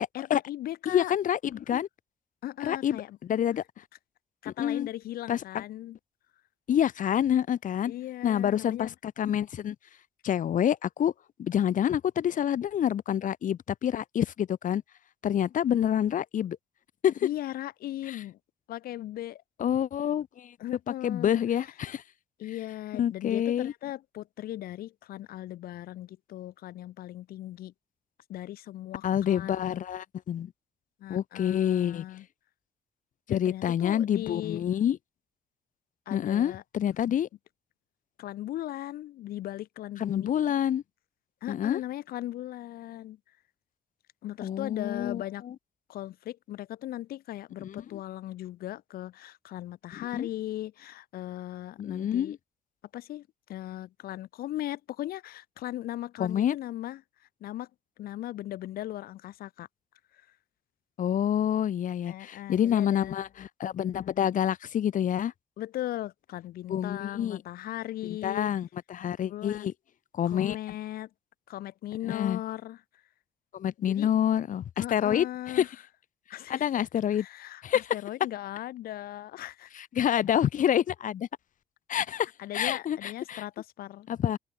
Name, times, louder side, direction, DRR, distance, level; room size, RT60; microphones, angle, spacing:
voice 1, 0.1-1.1 2.4-3.2 4.4-6.0 7.9-8.9 17.2-18.4 18.7-19.4 20.6-21.4 22.4-27.7 28.3-29.8 31.0-32.2 33.3-34.6 36.1-36.6 38.2-40.5 41.4-43.2 44.2-45.4 45.9-52.4 52.9-57.0 57.4-57.7 58.0-59.7 60.2-60.3 62.1-63.2 65.6-68.5 69.2-69.7 70.2-71.1 71.5-72.8 73.8-74.1 74.8-75.7 76.3-76.7 77.1-79.8 82.4-84.1, left 14 dB, 80° left, 2.8 m, -38 dB
voice 2, 0.9-1.9 2.6-3.6 4.5-4.9 5.3-5.6 6.7-7.9 8.2-9.7 10.2-11.1 11.4-14.8 15.2-16.6 17.0-17.3 18.1-18.2 19.6-20.5 21.0-22.0 22.9-23.7 29.0-30.5 31.1-32.0 33.3-35.0 36.1-37.3 40.0-40.8 41.5-41.8 44.4-45.5 47.6-48.0 50.0-50.3 51.8-52.4 56.2-56.6 61.0-65.3 66.7-67.4 68.0-69.7 70.1-70.6 72.0-72.4 73.5-75.6 76.5-77.2 77.6-77.8 79.7-81.3 81.9-83.4 84.1-84.4, left 10 dB, 60° left, 1.3 m, -27 dB
open air
cardioid pair, 85°, 15 cm